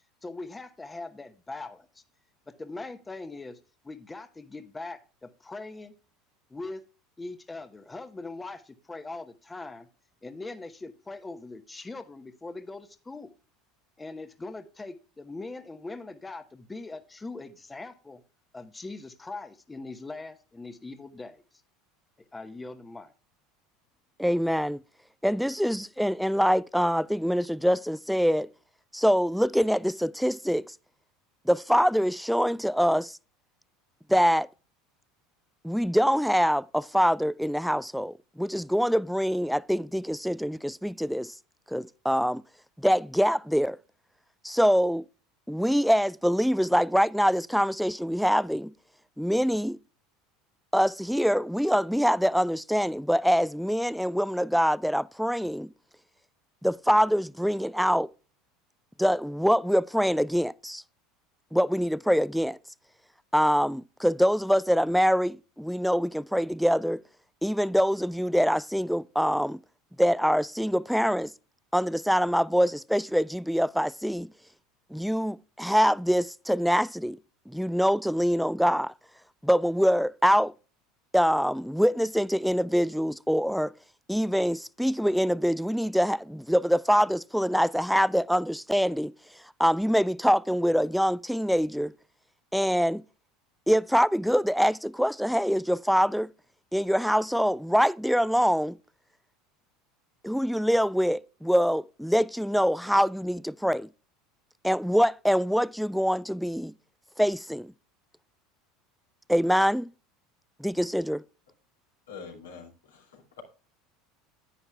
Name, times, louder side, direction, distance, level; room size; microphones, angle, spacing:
voice 1, 0.2-2.0 2.5-3.6 3.8-5.9 6.5-6.8 7.2-9.9 10.2-13.3 14.0-18.2 18.5-21.4 22.3-23.1, left 3 dB, 15° left, 0.9 m, -41 dB
voice 2, 24.2-24.8 25.2-28.5 28.9-30.7 31.5-33.2 34.1-34.5 35.6-41.3 41.7-42.4 42.8-43.8 44.4-45.1 45.5-48.7 49.2-49.8 50.7-55.7 56.6-58.1 59.0-60.8 61.5-62.6 63.3-67.0 67.4-69.6 70.0-71.3 71.7-74.3 74.9-77.2 77.5-78.9 79.4-80.5 81.1-83.7 84.1-89.1 89.6-91.9 92.5-93.0 93.7-96.3 96.7-98.8 100.2-103.9 104.6-106.7 107.2-107.7 109.3-109.9 110.6-111.2, equal, ahead, 0.3 m, -24 dB
voice 3, 112.1-113.4, left 5 dB, 90° left, 2.6 m, -45 dB
10.0 x 9.4 x 2.3 m
hypercardioid pair, 85°, 0 cm